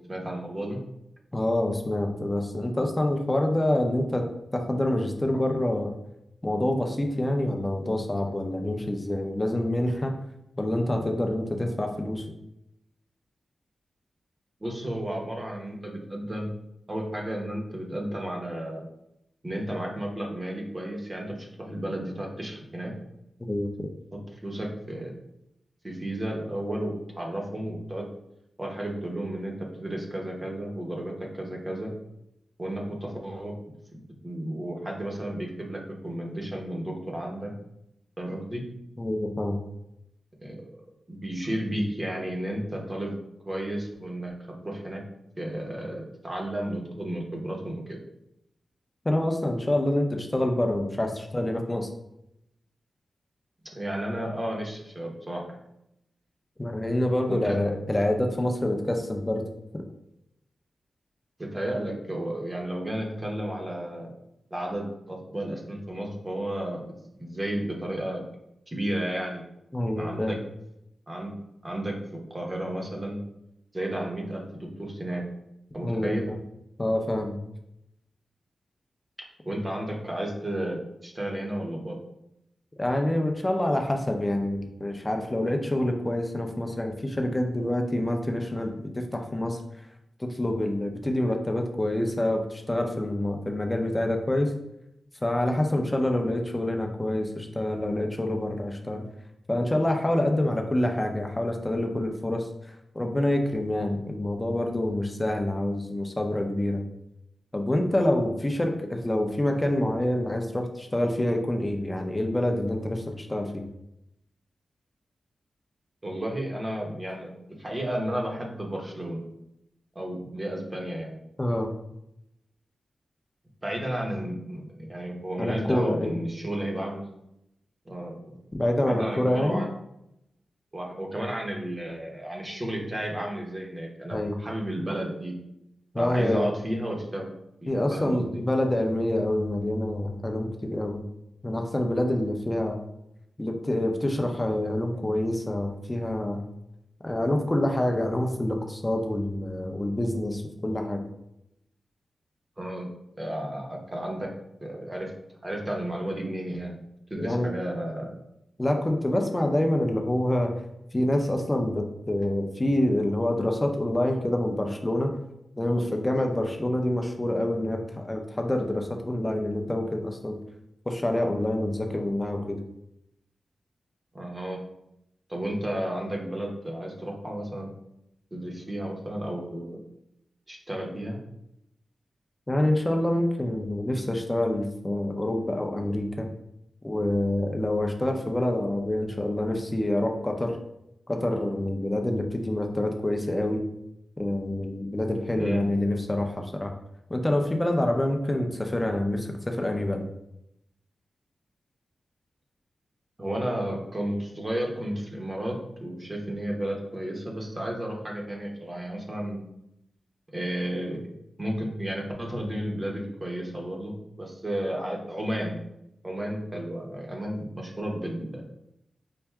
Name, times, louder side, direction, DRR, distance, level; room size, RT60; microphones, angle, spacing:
voice 1, 0.1-0.8 14.6-16.5 16.9-18.8 19.4-22.9 24.1-25.1 25.8-28.1 28.6-31.9 32.6-33.6 33.9-37.5 38.2-38.7 40.4-40.6 41.1-43.2 43.5-44.4 44.6-45.0 45.4-48.0 53.7-55.4 57.3-57.6 61.4-64.1 64.5-68.2 68.7-69.4 70.0-70.4 71.1-71.4 71.6-73.2 73.7-75.3 75.7-76.3 79.5-82.0 116.0-117.3 117.6-119.3 119.9-121.1 123.6-127.1 127.9-128.3 128.9-129.7 130.7-135.4 136.0-137.3 137.6-138.4 152.6-152.9 153.2-154.3 154.6-155.1 155.4-156.8 157.1-158.1 174.1-174.6 175.3-177.7 178.3-179.8 180.5-181.2 195.4-195.7 203.2-209.4 210.3-211.1 211.4-215.6 216.0-218.4, right 1 dB, 25° right, -1 dB, 0.8 m, -33 dB
voice 2, 1.3-4.2 4.5-5.9 6.4-10.1 10.6-12.3 23.5-23.9 39.0-39.6 49.0-51.9 56.6-59.4 59.7-59.8 69.7-70.4 75.8-76.4 76.8-77.4 82.8-89.6 90.2-94.5 95.2-99.0 99.5-102.5 102.9-106.8 107.5-113.6 121.4-121.7 125.4-126.2 128.5-129.6 134.1-134.3 135.9-136.5 137.7-141.1 141.4-142.8 143.4-146.4 147.0-151.0 157.2-157.5 158.6-160.5 160.9-165.1 165.6-170.4 170.9-172.6 182.5-186.3 186.8-190.6 191.1-193.6 194.2-196.7 197.1-200.0, left 1 dB, 15° left, 3 dB, 0.5 m, -27 dB
5.6 x 2.6 x 2.3 m, 0.82 s
wide cardioid pair, 120°, 0 cm